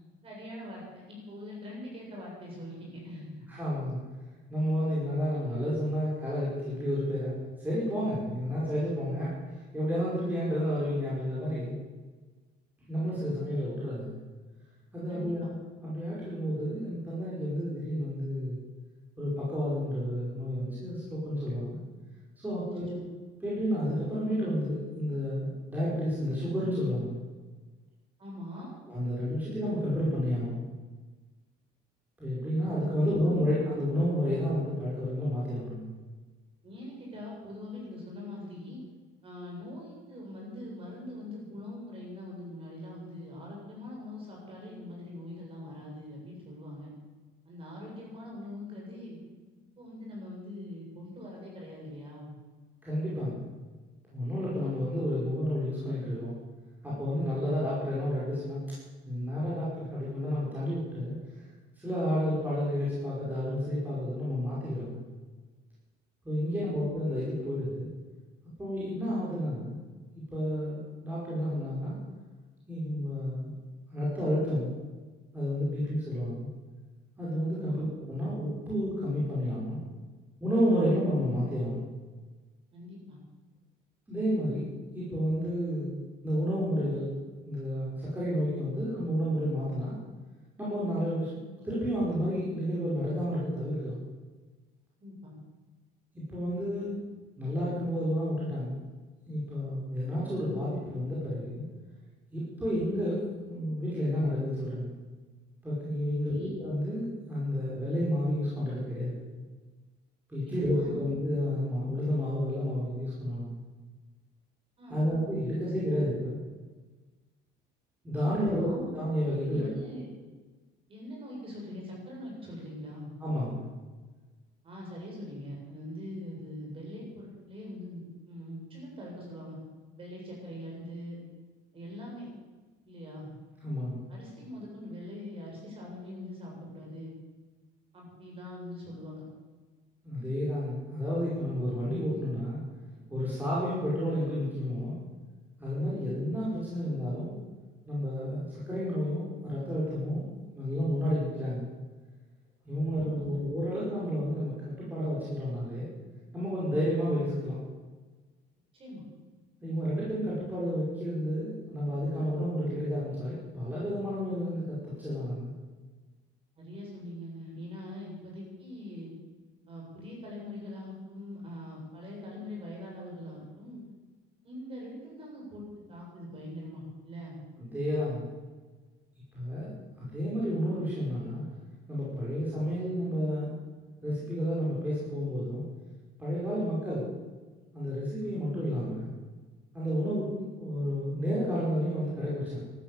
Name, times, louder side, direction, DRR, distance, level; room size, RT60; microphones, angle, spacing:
voice 1, 0.2-3.5 15.1-15.5 22.9-23.1 28.2-28.7 32.9-33.5 36.6-38.8 39.2-46.9 47.5-49.2 49.8-52.3 66.5-66.7 77.5-77.9 82.7-83.2 95.0-95.3 106.2-106.5 110.4-111.1 114.8-115.2 115.9-116.2 118.1-118.9 119.4-120.1 120.9-123.1 124.6-129.6 130.0-131.2 131.7-132.3 132.8-133.3 134.1-137.1 137.9-139.2 152.8-153.4 158.7-159.0 166.6-169.1 169.7-173.8 174.4-177.4, left 1 dB, 30° right, -2 dB, 7.3 m, -43 dB
voice 2, 3.5-4.0 4.5-7.3 7.6-11.8 12.9-14.2 14.9-15.5 15.8-18.6 19.2-21.8 22.4-22.9 23.4-27.2 28.9-30.6 32.2-35.9 52.8-53.4 54.1-56.4 56.8-58.6 59.0-61.2 61.8-65.0 66.2-67.9 68.6-69.8 70.1-72.0 72.7-73.5 73.9-74.8 75.3-76.5 77.2-79.8 80.4-81.9 84.1-84.7 84.9-86.0 86.2-87.1 87.5-89.9 90.6-94.0 96.1-97.0 97.4-98.8 99.3-101.6 102.3-104.9 105.6-109.2 110.3-113.5 114.9-116.4 118.0-119.6 123.2-123.7 133.6-134.0 140.0-142.6 143.1-145.0 145.6-147.3 147.9-151.7 152.7-155.9 156.3-157.6 159.6-165.5 177.6-178.3 179.3-179.7 180.0-181.4 181.9-183.6 184.0-185.6 186.2-187.1 187.7-189.1 189.7-192.6, equal, 10° right, -8 dB, 5.3 m, -31 dB
13.5 x 13.0 x 8.2 m, 1.3 s
cardioid pair, 160°, 19 cm